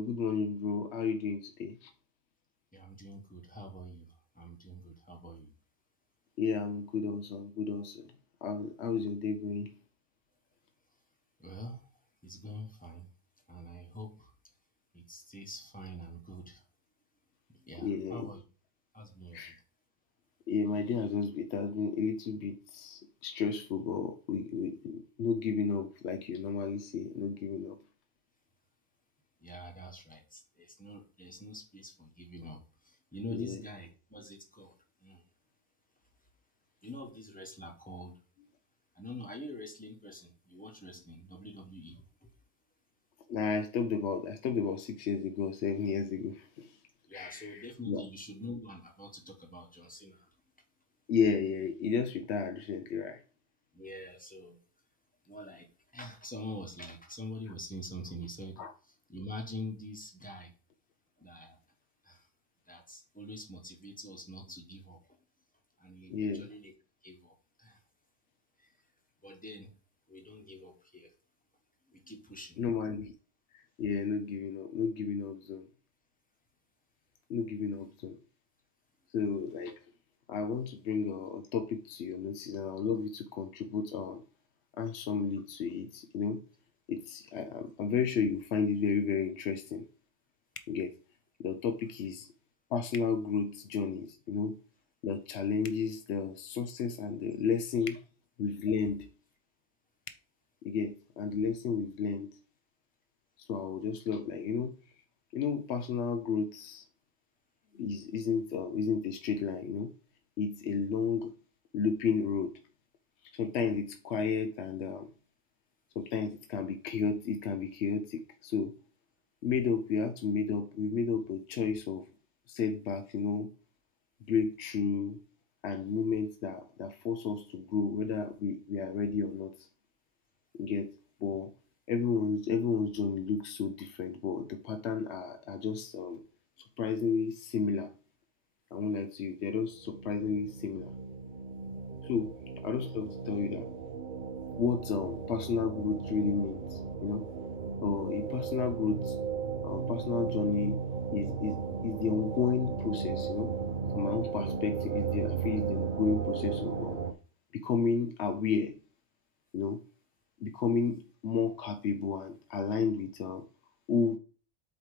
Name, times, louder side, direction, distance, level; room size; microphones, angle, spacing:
voice 1, 0.0-1.9 6.4-8.1 8.4-9.7 17.8-18.3 19.3-19.6 20.5-27.8 33.3-33.6 43.3-46.7 47.1-48.0 51.1-53.2 58.6-58.7 66.1-66.5 72.6-73.1 73.8-75.7 77.3-78.2 79.1-79.7 80.3-84.2 84.8-86.4 86.9-89.8 90.7-90.9 91.4-92.3 92.7-94.6 95.0-98.0 98.4-99.1 100.6-102.3 103.5-104.7 105.3-106.8 107.7-109.9 110.4-111.3 111.7-112.5 113.3-115.1 116.0-118.7 119.4-122.0 122.5-123.5 124.3-125.2 125.6-129.7 130.6-130.9 131.2-131.5 131.9-136.2 136.8-137.9 138.7-140.9 142.0-142.3 142.6-143.7 144.6-147.3 147.8-149.2 149.6-150.8 151.1-153.5 153.9-157.0 157.5-158.8 159.5-159.8 160.4-163.4 163.9-164.2, left 5 dB, 70° left, 0.9 m, -32 dB
voice 2, 2.7-5.5 11.4-11.9 12.2-13.1 13.5-14.3 14.9-16.6 17.5-18.4 18.9-19.6 29.4-34.7 35.0-35.2 36.8-38.2 38.9-42.3 47.1-50.3 53.7-54.6 55.3-55.7 55.9-60.5 61.2-61.6 62.0-62.3 62.7-65.0 65.8-66.7 67.0-67.8 68.6-68.8 69.2-69.7 70.1-71.1 71.9-72.6, left 1 dB, 5° left, 1.1 m, -46 dB
sound 1, 90.5-90.8 92.9-93.1 95.6-95.8 97.8-98.0 100.0-100.2, left 5 dB, 45° left, 0.4 m, -45 dB
sound 2, 139.8-157.1, right 6 dB, 50° right, 0.7 m, -35 dB
8.0 x 3.0 x 4.9 m
omnidirectional pair, 1.2 m